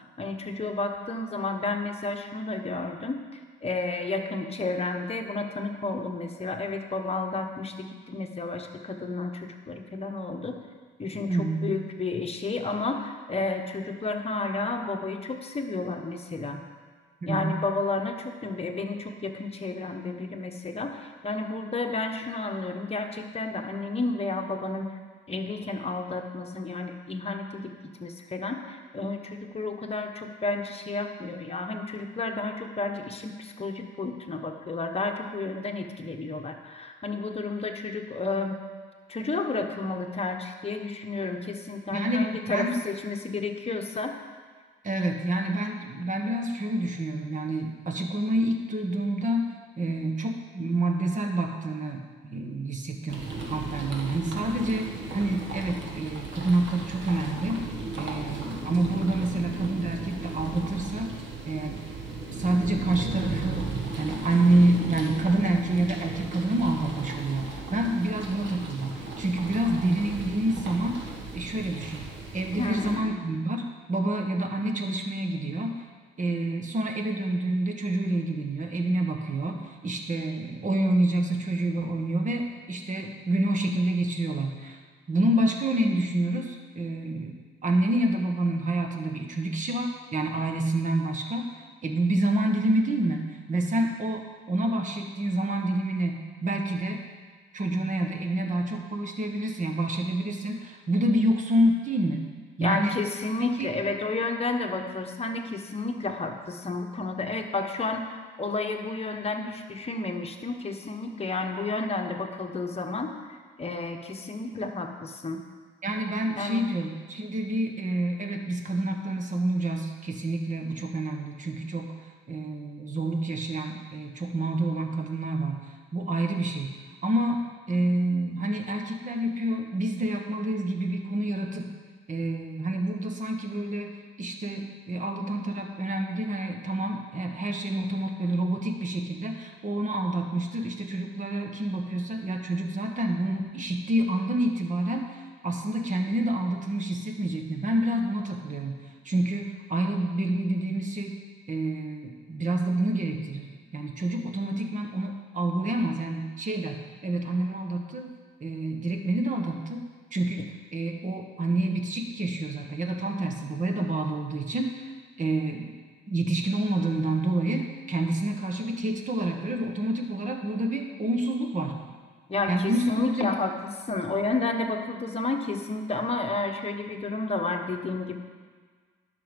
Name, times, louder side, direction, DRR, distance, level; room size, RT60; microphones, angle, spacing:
voice 1, 0.2-10.6 11.0-16.6 17.3-24.9 25.3-27.7 28.0-38.6 39.1-44.1 72.6-73.2 102.6-115.4 116.3-116.7 172.3-178.2, left 3 dB, 30° left, 4 dB, 1.1 m, -31 dB
voice 2, 11.3-11.6 17.2-17.6 41.9-42.8 44.8-49.4 49.8-57.6 58.0-61.1 61.4-61.8 62.3-71.0 71.3-75.7 76.2-84.8 85.1-91.5 91.8-97.0 97.5-102.2 102.6-103.0 103.4-103.7 115.8-121.9 122.3-125.6 125.9-126.8 127.0-127.4 127.7-131.7 132.1-133.9 134.2-148.8 149.0-151.1 151.5-153.5 153.7-158.1 158.4-159.8 160.1-164.9 165.2-165.7 166.1-171.8 172.5-173.3, right 1 dB, 40° right, 4 dB, 1.4 m, -28 dB
sound 1, 53.1-73.0, right 3 dB, 70° right, 1.7 m, -36 dB
11.5 x 6.0 x 5.3 m, 1.5 s
cardioid pair, 90°, 20 cm